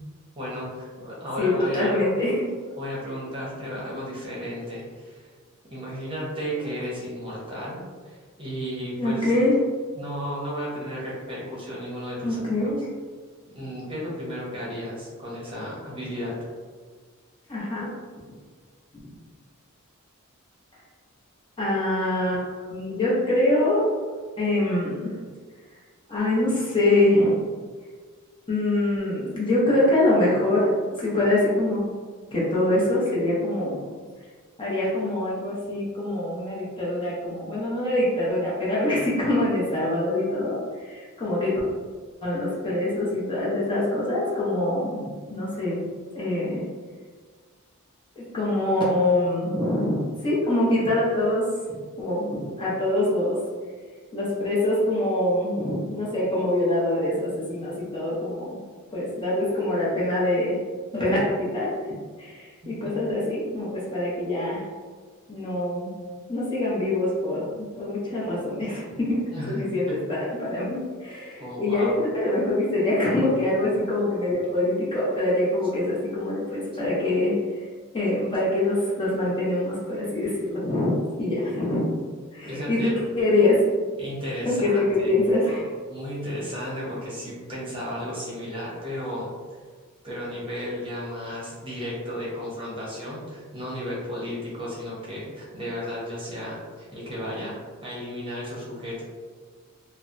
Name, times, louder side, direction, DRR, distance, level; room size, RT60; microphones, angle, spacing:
voice 1, 0.4-2.1 2.8-5.2 5.7-9.3 9.9-12.7 13.5-16.3 62.6-63.0 69.3-69.9 71.4-71.9 82.5-82.9 84.0-85.2 85.9-89.3 90.0-99.0, equal, 25° right, -6 dB, 0.8 m, -34 dB
voice 2, 1.4-2.7 9.0-9.5 12.2-12.8 17.5-17.9 18.9-19.0 21.6-23.8 24.4-25.2 26.1-27.4 28.5-30.7 31.0-31.8 32.3-33.8 34.6-40.6 40.9-41.6 42.2-45.9 46.1-46.6 48.2-53.4 54.1-58.6 58.9-60.6 60.9-64.6 65.3-65.9 66.3-67.5 67.8-69.2 69.5-77.4 77.9-81.8 82.3-83.6 84.4-85.7, left 1 dB, 25° left, -7 dB, 0.7 m, -24 dB
3.2 x 2.0 x 2.5 m, 1.5 s
head